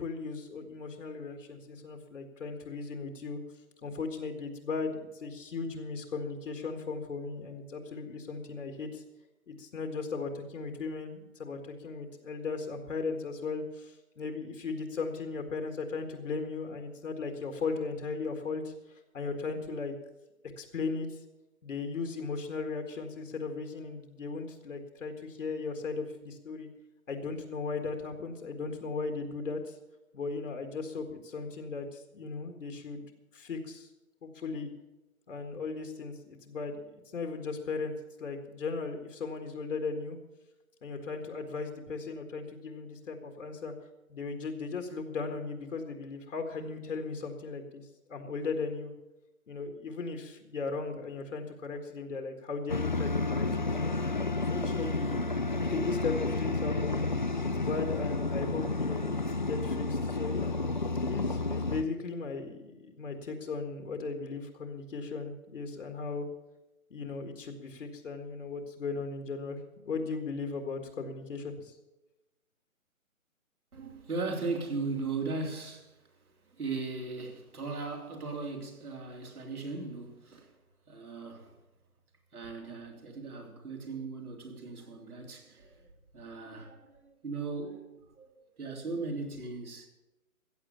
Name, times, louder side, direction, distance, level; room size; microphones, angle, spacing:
voice 1, 0.0-3.4 3.8-9.0 9.5-19.9 20.6-21.2 21.6-26.7 27.1-29.8 30.1-33.0 33.3-33.9 34.2-34.7 35.3-37.9 38.2-40.2 40.8-43.7 44.1-47.8 48.1-48.9 49.5-55.3 55.6-57.0 57.4-59.1 59.4-60.6 61.0-66.3 66.9-71.8, left 4 dB, 60° left, 1.9 m, -37 dB
sound 1, 52.7-61.8, left 3 dB, 35° left, 0.5 m, -31 dB
voice 2, 73.7-80.6 80.9-81.6 82.3-85.9 86.1-89.9, right 3 dB, 85° right, 3.3 m, -38 dB
15.5 x 7.9 x 7.1 m
hypercardioid pair, 165°, 43 cm